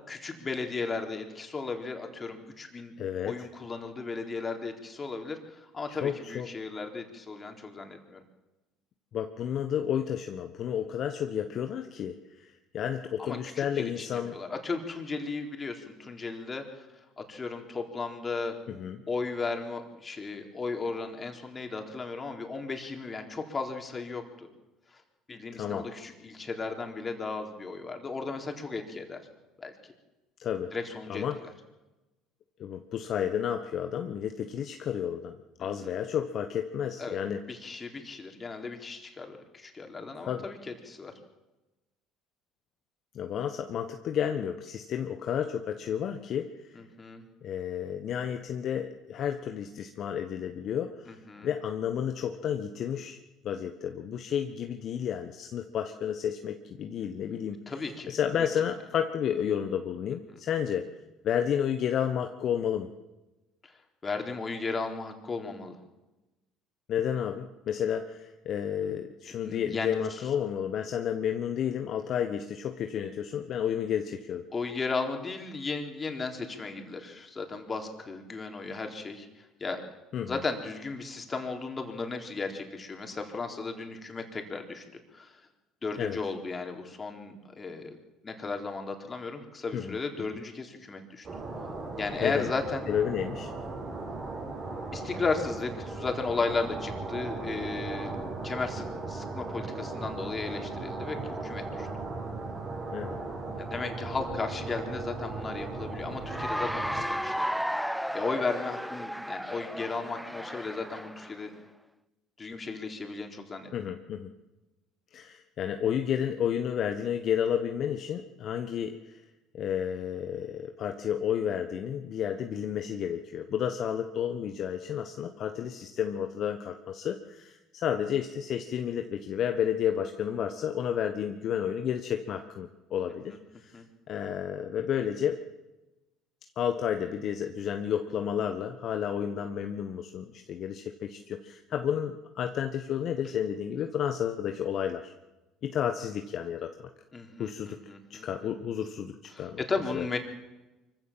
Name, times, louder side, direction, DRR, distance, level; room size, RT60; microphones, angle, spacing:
voice 1, 0.1-2.9 3.2-8.2 13.2-16.9 17.2-18.6 19.1-24.5 24.9-25.0 25.3-29.2 29.6-29.9 30.7-31.5 35.6-35.9 37.0-37.2 37.5-41.1 46.7-47.2 51.1-51.5 57.7-58.5 60.3-60.4 63.6-65.8 69.3-70.2 74.5-79.8 80.3-84.8 85.1-85.5 85.8-88.0 88.2-91.3 92.0-92.9 94.9-98.2 98.4-101.2 101.4-101.9 103.6-111.5 112.4-113.7 133.7-133.8 139.4-139.5 147.1-148.2 149.3-150.2, left 4 dB, 30° left, 4 dB, 3.9 m, -35 dB
voice 2, 3.0-3.5 5.9-6.5 9.1-14.4 18.7-19.0 25.5-25.9 30.4-30.7 31.1-31.4 32.6-37.4 40.2-40.4 43.1-46.5 47.4-51.2 51.4-53.2 53.4-57.6 58.1-60.9 61.2-62.9 66.9-74.4 80.1-80.4 86.0-86.2 89.7-90.0 92.2-92.5 92.9-93.5 102.9-103.2 113.7-114.3 115.1-119.2 119.5-133.3 133.6-133.8 134.1-135.4 136.6-145.1 145.6-146.7 147.4-147.8 148.1-149.6 149.9-150.0, left 9 dB, 55° left, 6 dB, 1.4 m, -31 dB
sound 1, 91.2-107.0, right 3 dB, 40° right, 7.4 m, -37 dB
Cheering / Applause, 106.2-111.4, equal, ahead, 0.7 m, -34 dB
24.5 x 15.5 x 7.6 m, 1.0 s
hypercardioid pair, 75°, 0 cm